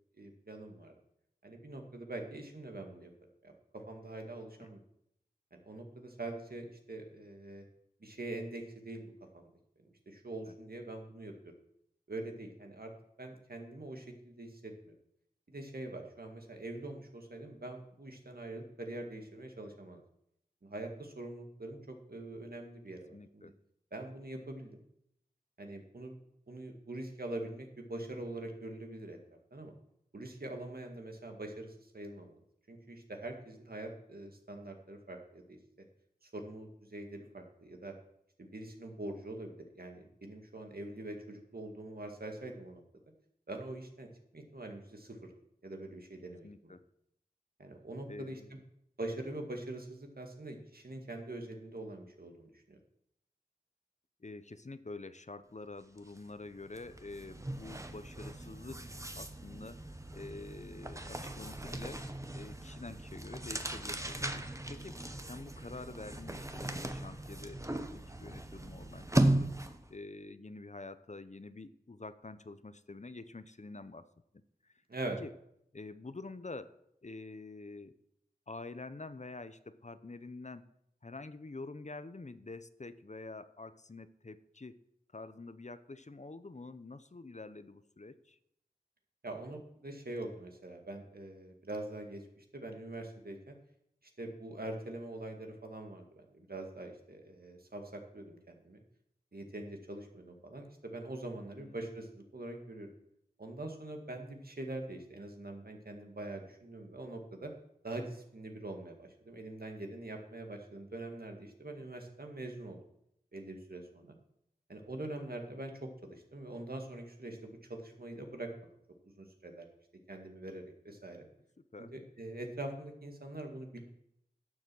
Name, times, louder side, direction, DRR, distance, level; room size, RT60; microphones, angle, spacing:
voice 1, 0.2-0.9 1.4-3.1 3.4-4.8 5.5-7.6 8.0-9.5 9.8-11.5 12.1-12.9 13.2-14.9 15.5-20.0 20.6-23.5 23.9-24.8 25.6-26.2 26.5-29.2 29.5-29.7 30.1-32.3 32.7-35.6 36.2-37.9 38.4-42.8 43.5-45.3 45.6-46.7 47.6-48.4 49.0-52.8 74.9-75.2 89.2-93.6 94.2-98.8 99.3-102.9 103.4-107.5 107.8-112.8 113.3-114.2 114.7-118.5 119.2-119.7 120.1-121.3 121.8-123.8, right 2 dB, 65° right, 3 dB, 2.0 m, -44 dB
voice 2, 23.1-23.5 46.4-46.8 48.1-48.6 54.2-62.0 62.3-64.4 64.7-69.1 69.4-74.1 74.6-74.7 75.2-75.3 75.7-77.9 78.5-80.7 81.0-84.8 85.1-88.4 101.6-101.8 121.7-121.9, left 3 dB, 45° left, 12 dB, 0.8 m, -47 dB
sound 1, 56.0-56.2 56.5-69.9, right 1 dB, 20° right, 1.1 m, -37 dB
12.0 x 7.2 x 6.2 m, 0.76 s
wide cardioid pair, 40°, 17 cm